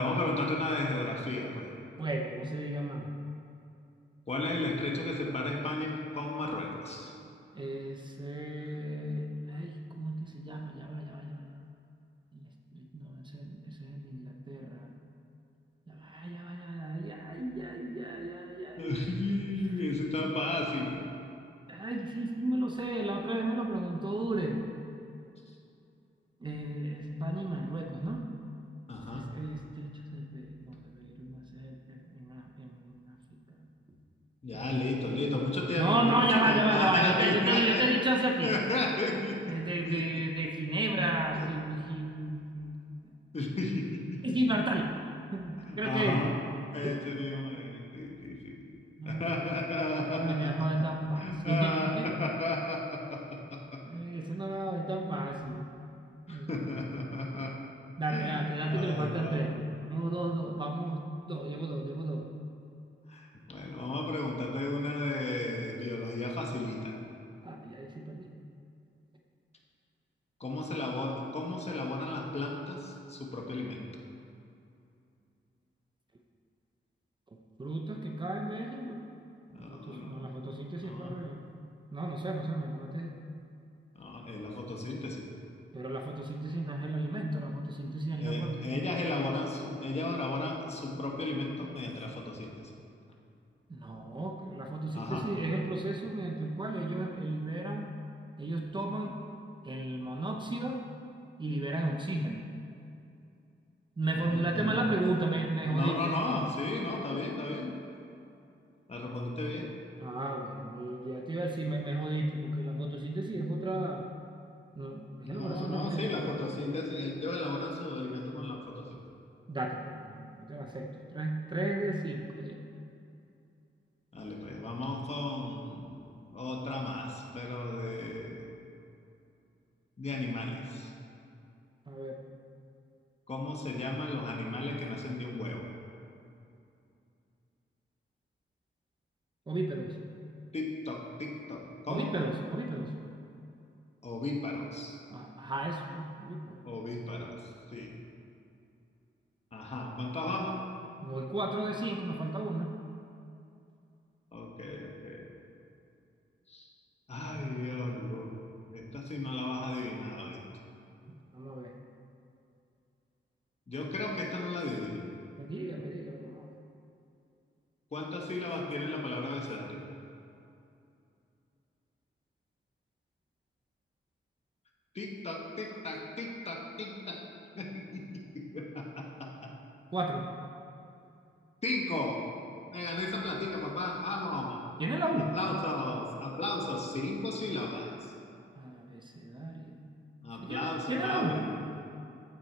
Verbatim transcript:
Vamos a preguntarte una de geografía, pues. Ok, ¿cómo se llama? ¿Cuál es el estrecho que separa España con Marruecos? Es. eh, Ay, ¿cómo es que se llama? Ya va, ya va, ya va. El Street, no, ese, ese es en Inglaterra. Ya va, ya va, ya va, ya, ya, ya, ya, ya. Eso está fácil. Ay, sí, sí, me lo sé. La otra vez me lo preguntó Dure. Eh, España y Marruecos, ¿no? Es Ajá. el estrecho de, no, debería ir más cerca, en, Á- en África. Ya, listo, listo. Mucho No, tiempo, no, ya mucho va, ya va, tiempo. ya va. Yo te, yo te, yo te he dicho hace tiempo. De, de, de, de Ginebra, Gin- Gin- Gibraltar. Creo que es. Ajá. Este mismo es. Sí, sí, sí. No, no me va a joder tan fácil. Eh, Eso no me va a joder tan fácil. Eh, Date, date, date que me Ay, faltan tres. no. Vamos dos, dos, vamos dos, llevo dos, llevo dos. Bueno, vamos a preguntarte una de biología facilita. Ay, ahí sí perdí. ¿Cómo se elabora, cómo se elaboran las plantas su propio alimento? Frutas que caen de ellas, pues. La No, fotos- no, la no, fotosíntesis no, fue. No, no sé, no sé, me mataste. no, es la fotosíntesis. Pero la fotosíntesis no es el alimento, la fotosíntesis es la Eh, foto. ellas elaboran, su- ellas elaboran su propio alimento mediante la fotosíntesis. No, la fotosíntesis Ajá. es el proceso mediante el cual ellos liberan, ellos toman el monóxido y liberan oxígeno. Me formulaste mal la Mm, pregunta, me, me No, no, jodiste. no, sí, no, está bien, está bien. La respondiste bien. Ah, bueno, y ya te iba a decir, me, me jodiste, porque la fotosíntesis es otra, no, es No, elaboración de no, sí, la alimento. fotosíntesis, ellos elaboran su alimento con la fotosíntesis. Date, pues, bueno, yo te la acepto. Tres, tres de cinco, llevo. Vale, pues vamos con otra más, pero de, de animales. A ver, ¿Cómo se llaman los animales que nacen de un huevo? ovípedos, Tic-toc, tic-toc. ¿Cómo? ovípedos, ovípedos. Ovíparos. Ah, ajá, eso, pues, ovípedos. Ovíparos, sí. Ajá, ¿cuántas vamos? Voy cuatro de cinco, me falta una. Ok, ok. Ay, diablo. Esta sí no la vas a adivinar, ¿viste? Vamos a ver. Yo creo que esta no la adivina. Eh, Dígame, dígame, vamos a ver. ¿Cuántas sílabas tiene la palabra abecedario? Tic-tac, tic-tac, tic-tac, tic-tac. Cuatro. Cinco. Me gané esa platica, papá. Vamos. ¿Tiene la U? Aplausos, aplausos. Cinco sílabas. Abecedario. Sí, tiene, Aplausos, tiene la U. papi.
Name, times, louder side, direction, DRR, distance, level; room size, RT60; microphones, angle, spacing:
voice 1, 0.0-1.7 4.3-7.2 18.8-21.0 28.9-29.3 34.4-37.8 38.4-39.6 39.8-40.2 41.3-41.5 43.3-44.6 45.7-46.3 46.7-48.7 49.1-50.9 51.2-53.8 56.3-57.6 58.1-59.6 63.1-67.0 70.4-73.9 79.5-80.1 80.8-81.2 83.9-85.3 88.2-92.7 94.9-95.3 104.1-104.8 105.7-107.8 108.9-109.7 115.2-119.0 124.1-128.5 130.0-130.9 133.3-135.7 140.5-142.1 144.0-144.9 146.6-148.0 149.5-150.6 154.3-155.2 156.5-156.7 157.1-158.3 158.7-160.4 163.7-165.0 167.9-169.8 174.9-177.2 177.6-179.5 181.6-182.2 182.7-184.6 185.3-188.1 190.2-191.5, left 2 dB, 35° left, 0 dB, 1.1 m, -35 dB
voice 2, 2.0-3.1 7.5-11.7 12.3-12.4 12.7-14.9 15.9-19.0 21.7-24.6 26.4-28.2 29.1-33.0 33.5-33.6 34.5-34.7 34.9-35.2 35.8-38.5 39.5-42.7 44.2-44.9 45.3-46.2 46.8-47.0 49.0-49.5 50.1-52.1 53.9-55.7 56.3-56.6 58.0-62.3 67.4-68.3 77.6-79.0 79.5-81.5 81.9-83.2 85.7-88.7 93.7-97.9 98.4-99.1 99.6-100.8 101.4-102.4 104.0-106.1 110.0-114.0 114.8-116.2 119.5-122.6 131.9-132.2 139.5-140.0 141.9-142.9 145.1-146.6 151.0-152.8 161.3-161.7 165.4-166.6 179.9-180.2 184.8-185.3 188.6-189.8 190.4-191.4, right 1 dB, 25° right, 2 dB, 0.6 m, -33 dB
14.5 x 6.0 x 4.4 m, 2.6 s
wide cardioid pair, 175°, 20 cm